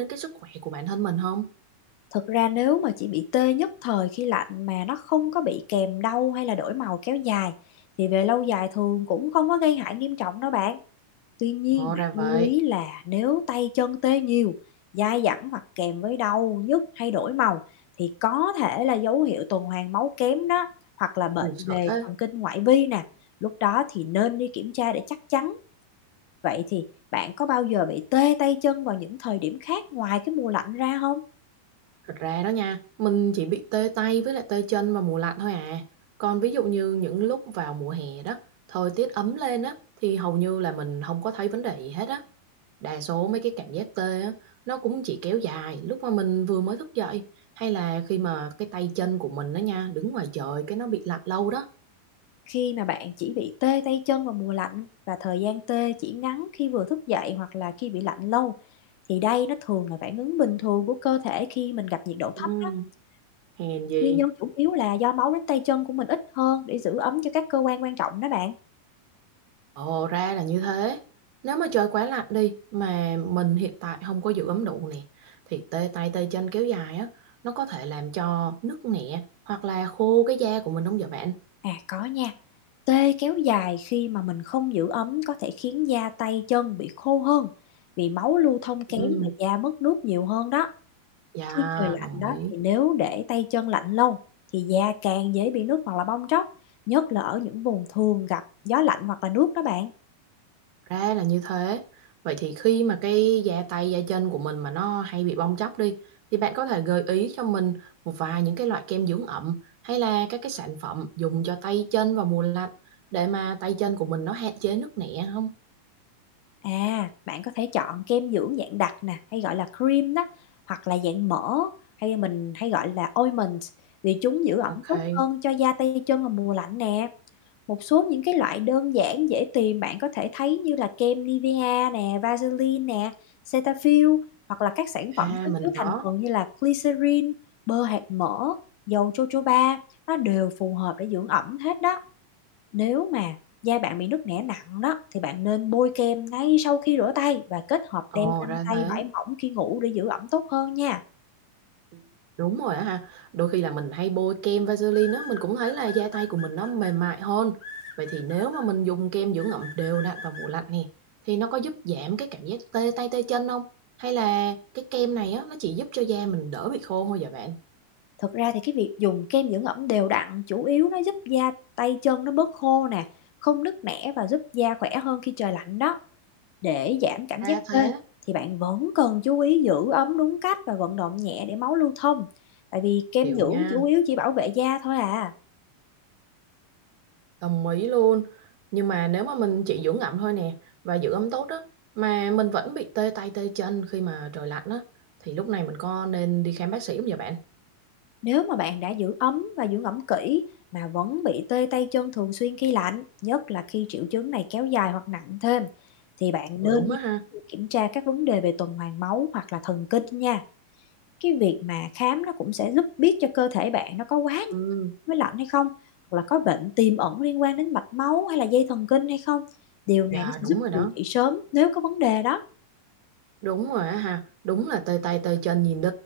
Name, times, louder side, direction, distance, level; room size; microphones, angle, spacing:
voice 1, 0.0-1.5 11.8-12.5 21.4-22.1 32.1-35.9 36.2-38.4 38.7-39.8 40.0-42.2 42.8-44.4 44.7-47.3 47.6-51.7 62.4-62.9 63.6-64.2 69.8-71.0 71.4-77.1 77.4-81.4 89.0-89.3 91.3-92.5 100.9-101.9 102.3-106.0 106.3-112.7 113.1-115.5 124.7-125.2 135.2-136.0 148.1-149.0 151.9-152.0 152.4-157.6 158.0-160.9 161.3-163.7 164.0-167.6 177.4-178.0 183.2-183.9 187.4-188.3 188.7-190.6 190.9-191.6 192.0-194.8 195.2-197.4 206.6-207.2 214.5-215.0 220.1-220.9 223.4-225.9, right 10 dB, 90° right, 3.5 m, -27 dB
voice 2, 2.1-7.5 8.0-10.8 11.4-14.6 14.9-17.6 18.0-20.7 21.0-23.0 23.4-25.6 26.4-26.9 27.1-31.2 52.5-58.6 59.1-62.7 64.0-68.5 81.6-82.4 82.9-87.5 88.0-90.7 91.5-94.2 94.5-96.5 96.9-99.9 116.6-120.3 120.7-121.7 122.0-123.7 124.0-127.1 127.7-133.1 133.5-134.2 134.5-137.4 137.7-138.6 138.9-139.8 140.1-142.0 142.7-143.4 143.6-151.0 168.2-173.1 173.4-176.0 176.6-177.9 178.3-182.3 182.7-185.3 198.2-200.5 200.7-205.7 206.2-207.0 207.5-210.4 211.2-214.5 215.1-215.7 216.1-219.5 219.9-222.4, left 12 dB, 90° left, 3.0 m, -25 dB
sound 1, 153.4-153.7 154.9-156.9 157.6-158.7 159.4-160.5, left 4 dB, 40° left, 2.8 m, -39 dB
11.0 x 6.3 x 9.0 m
omnidirectional pair, 4.3 m